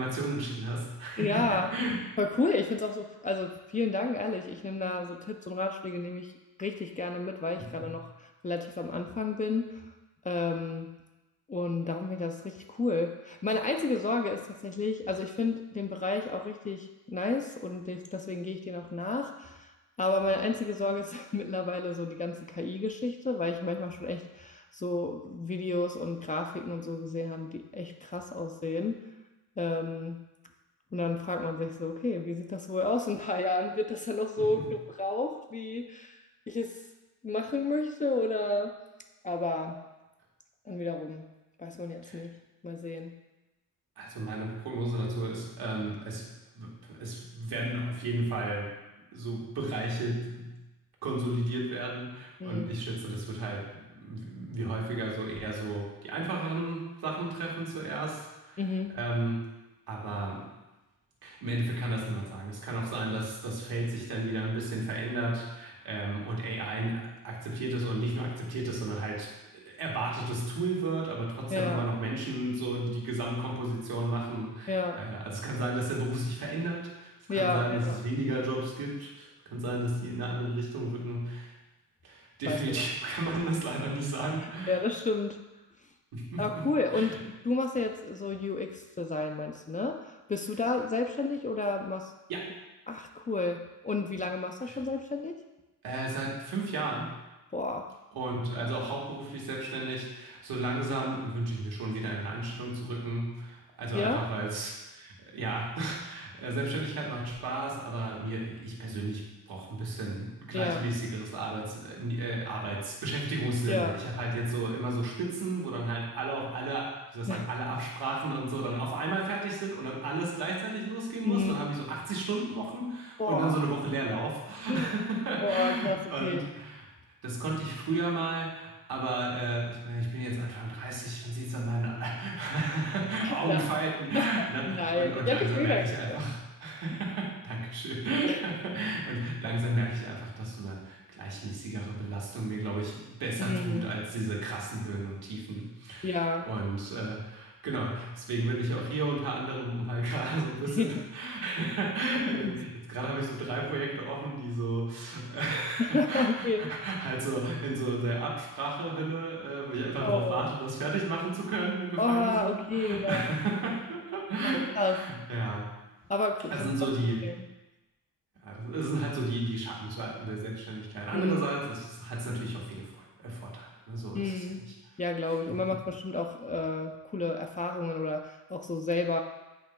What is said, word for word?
Informationen geschickt hast. Ja, voll cool. Ich finde es auch so, also vielen Dank, ehrlich. Ich nehme da so Tipps und Ratschläge, nehme ich richtig gerne mit, weil ich gerade noch relativ am Anfang bin. Ähm, und darum finde ich das richtig cool. Meine einzige Sorge ist tatsächlich, also ich finde den Bereich auch richtig nice und deswegen gehe ich den auch nach. Aber meine einzige Sorge ist mittlerweile so die ganze K I-Geschichte, weil ich manchmal schon echt so Videos und Grafiken und so gesehen habe, die echt krass aussehen. Ähm, und dann fragt man sich so, okay, wie sieht das wohl aus in ein paar Jahren? Wird das dann noch so gebraucht, wie ich es machen möchte? Oder aber dann wiederum weiß man jetzt nicht. Mal sehen. Also meine Prognose dazu ist, ähm, es, es werden auf jeden Fall so Bereiche konsolidiert werden. Mhm. Und ich schätze, das wird halt wie häufiger so eher so die einfacheren Sachen treffen zuerst. Mhm. Ähm, aber im Endeffekt kann das niemand sagen. Es kann auch sein, dass das Feld sich dann wieder ein bisschen verändert ähm, und A I akzeptiert es und nicht nur akzeptiert es, sondern halt erwartetes Tool wird, aber trotzdem ja. immer noch Menschen so die Gesamtkomposition machen. Ja. Äh, also es kann sein, dass der Beruf sich verändert. Es kann ja. sein, dass es weniger Jobs gibt. Es kann sein, dass die in eine andere Richtung rücken. Definitiv kann man das leider nicht sagen. Ja, das stimmt. Ah, cool. Und du machst ja jetzt so U X-Design, meinst du, ne? Bist du da selbstständig oder machst... Ja. Ach, cool. Und wie lange machst du das schon selbstständig? Äh, seit fünf Jahren. Boah. Und also auch hauptberuflich selbstständig. So langsam wünsche ich mir schon wieder eine Anstellung zu rücken. Also ja? einfach weil es, ja, Selbstständigkeit macht Spaß, aber mir, ich persönlich brauche ein bisschen gleichmäßigeres ja. Arbeits, äh, Arbeitsbeschäftigungslevel. Ja. Ich habe halt jetzt so immer so Spitzen, wo dann halt alle auf alle, ich sagen, alle Absprachen und so dann auf einmal fertig sind und dann alles gleichzeitig losgehen muss. Mhm. Dann habe ich so achtzig Stunden Wochen Boah. und dann so eine Woche Leerlauf. Boah, krass, okay. Und das konnte ich früher mal, aber äh, ich bin jetzt Anfang dreißig, man sieht es an meinen Augenfalten. Nein, und, und ja, langsam merke ich einfach, Dankeschön. Und langsam merke ich einfach, dass so eine gleichmäßigere Belastung mir, glaube ich, besser mhm. tut als diese krassen Höhen und Tiefen. Ja. Und äh, genau, deswegen bin ich auch hier unter anderem mal gerade so ein bisschen. Gerade habe ich so drei Projekte offen, die so okay. also in so der Absprachehülle, äh, wo ich einfach oh. darauf warte, das fertig machen zu können. Ah, oh, okay. Ja. ja. Aber okay. Das sind so die, ja, das sind halt so die, die Schattenseiten der Selbstständigkeit. Andererseits hat es natürlich auch viele Vorteile. So mhm. ist es nicht. Ja, glaube ich. Und man macht bestimmt auch äh, coole Erfahrungen oder auch so selber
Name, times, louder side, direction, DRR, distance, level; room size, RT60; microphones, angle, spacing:
voice 1, 0.0-2.0 7.6-7.9 34.4-34.5 42.0-42.2 44.0-46.3 46.5-48.7 49.1-50.6 51.0-58.6 58.9-59.4 59.9-60.4 61.2-69.3 69.5-81.5 82.0-84.8 86.1-86.6 86.9-87.1 92.3-92.5 94.6-94.8 95.8-97.1 98.1-126.9 127.2-146.2 146.4-165.7 166.5-167.2 168.4-174.7 175.5-175.6, right 2 dB, 75° right, -3 dB, 1.7 m, -33 dB
voice 2, 1.2-1.7 2.2-6.3 6.6-9.9 10.2-10.9 11.5-19.7 20.0-29.0 29.6-30.2 30.9-36.2 36.5-36.8 37.2-38.8 39.2-39.8 40.7-41.2 41.6-42.3 42.6-43.1 52.4-52.7 58.6-59.0 71.5-71.8 74.7-75.0 77.3-78.0 82.5-82.8 84.4-85.4 86.4-92.1 92.9-95.4 97.5-97.9 103.9-104.2 110.5-110.8 113.7-113.9 117.3-117.5 121.2-121.6 123.2-123.6 124.7-124.9 125.4-126.6 133.2-133.7 134.1-136.2 138.3-138.4 143.4-143.9 146.0-146.5 150.7-151.1 152.2-152.6 155.8-156.7 160.0-160.5 162.0-163.3 164.4-165.0 166.1-166.8 167.2-167.4 171.1-171.4 174.1-174.6 175.0-179.2, left 3 dB, 20° left, 5 dB, 0.4 m, -31 dB
8.6 x 5.5 x 2.2 m, 1.0 s
cardioid pair, 95°, 38 cm